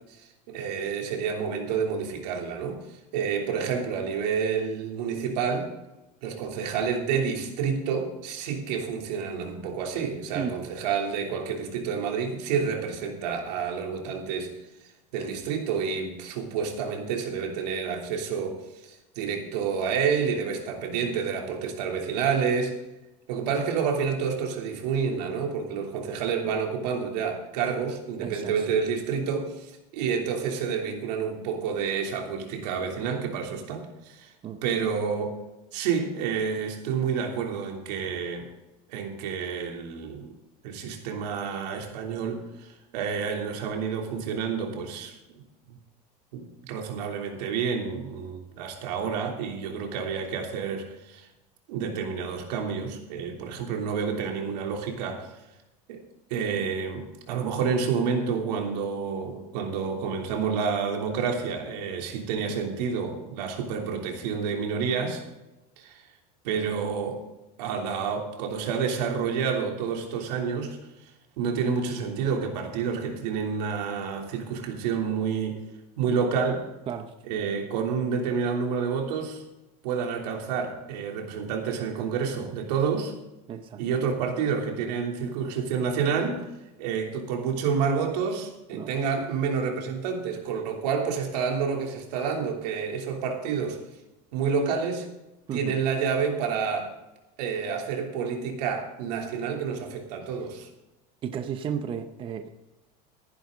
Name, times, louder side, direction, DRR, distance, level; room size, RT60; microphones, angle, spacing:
voice 1, 0.5-5.7 6.2-14.5 15.1-22.8 23.3-34.3 34.6-35.4 35.7-38.5 38.9-40.3 40.6-45.1 46.3-51.3 51.7-55.3 55.9-56.0 56.3-65.2 65.8-66.0 66.4-67.3 67.6-70.8 71.4-75.6 76.0-76.7 77.3-79.4 79.8-83.1 83.8-86.4 86.8-93.8 94.3-95.1 95.5-96.9 97.4-100.7, right 6 dB, 90° right, 2 dB, 3.2 m, -29 dB
voice 2, 28.2-28.7 34.4-34.6 76.9-77.1 83.5-84.0 88.7-88.9 95.5-95.8 101.2-102.5, right 8 dB, 25° right, 8 dB, 0.7 m, -34 dB
14.5 x 11.0 x 3.8 m, 0.97 s
cardioid pair, 165°, 20 cm